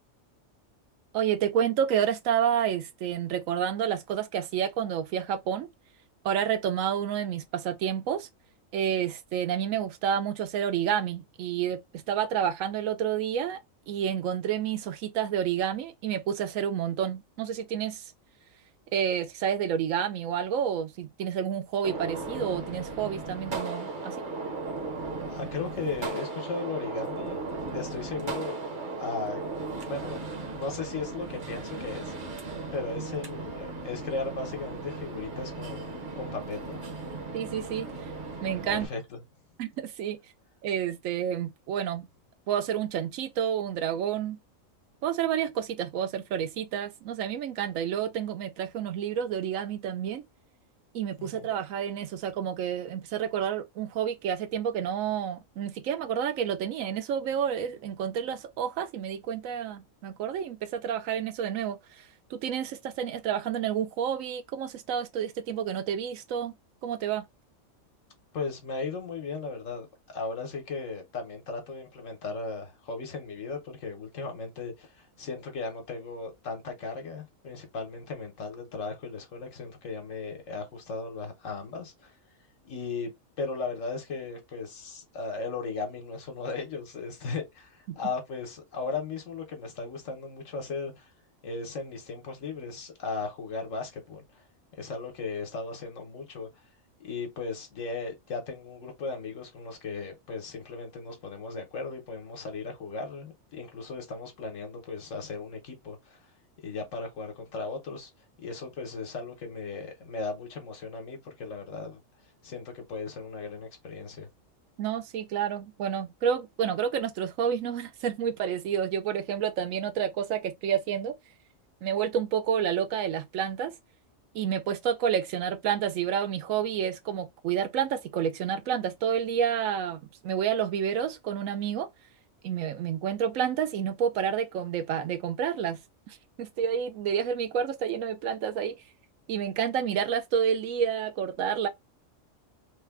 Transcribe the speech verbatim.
Oye, te cuento que ahora estaba este, recordando las cosas que hacía cuando fui a Japón. Ahora he retomado uno de mis pasatiempos. Este, a mí me gustaba mucho hacer origami y eh, estaba trabajando el otro día y encontré mis hojitas de origami y me puse a hacer un montón. No sé si tienes, eh, si sabes del origami o algo, o si tienes algún hobby parecido o tienes hobbies también como así. Ah, creo que he escuchado el origami, estoy seguro. Ah, bueno, no sé si es lo que pienso que es, pero es, en- es crear básicamente figuritas con, con papel, ¿no? Sí, sí, sí, me encanta. Perfecto. Sí, este, bueno, puedo hacer un chanchito, un dragón, puedo hacer varias cositas, puedo hacer florecitas, no sé, a mí me encanta. Y luego tengo, me traje unos libros de origami también y me puse a Ujú. trabajar en eso, o sea, como que empecé a recordar un hobby que hace tiempo que no, ni siquiera me acordaba que lo tenía. En eso veo, eh, encontré las hojas y me di cuenta, me acordé y empecé a trabajar en eso de nuevo. ¿Tú tienes, estás teni- trabajando en algún hobby? ¿Cómo has estado esto, este tiempo que no te he visto? ¿Cómo te va? Pues me ha ido muy bien, la verdad. Ahora sí que también trato de implementar ah, hobbies en mi vida porque últimamente siento que ya no tengo tanta carga, principalmente mental del trabajo y la escuela, que siento que ya me he ajustado a a ambas. Y, pero la verdad es que pues ah, el origami no es uno de ellos. Este, ah, pues ahora mismo lo que me está gustando mucho hacer es en mis tiempos libres a jugar básquetbol. Es algo que he estado haciendo mucho y pues ya, ya tengo un grupo de amigos con los que pues simplemente nos ponemos de acuerdo y podemos salir a jugar. Incluso estamos planeando pues hacer un equipo y ya para jugar contra otros. Y eso pues es algo que me, me da mucha emoción a mí porque la verdad siento que puede ser una gran experiencia. No, sí, claro. Bueno, creo, bueno, creo que nuestros hobbies no van a ser muy parecidos. Yo, por ejemplo, también otra cosa que estoy haciendo, me he vuelto un poco la loca de las plantas y me he puesto a coleccionar plantas y bravo, mi hobby es como cuidar plantas y coleccionar plantas. Todo el día pues, me voy a los viveros con un amigo y me, me encuentro plantas y no puedo parar de, com- de, pa- de comprarlas. Estoy ahí, debería ser mi cuarto, está lleno de plantas ahí y me encanta mirarlas todo el día, cortarlas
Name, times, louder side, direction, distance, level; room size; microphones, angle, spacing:
voice 1, 1.1-5.7 6.2-8.3 8.7-11.8 12.1-13.6 13.9-18.1 18.9-24.2 37.3-37.9 38.4-38.9 39.6-40.2 40.6-42.1 42.5-44.4 45.0-50.3 50.9-62.0 62.3-66.5 66.8-67.2 114.8-121.1 121.8-123.7 124.3-131.9 132.4-135.8 136.1-138.8 139.3-141.7, right 9 dB, 80° right, 1.0 m, -29 dB
Gunshot gunfire, 21.8-38.9, right 3 dB, 45° right, 0.9 m, -36 dB
voice 2, 25.3-27.4 27.7-28.6 29.0-29.4 29.8-30.2 30.5-32.1 32.7-36.8 38.7-39.2 51.2-51.5 68.3-82.1 82.6-83.1 83.4-91.1 91.4-94.2 94.8-96.5 97.0-106.2 106.6-108.1 108.4-112.0 112.4-114.3, left 4 dB, 70° left, 1.2 m, -36 dB
3.3 x 2.1 x 3.3 m
omnidirectional pair, 1.4 m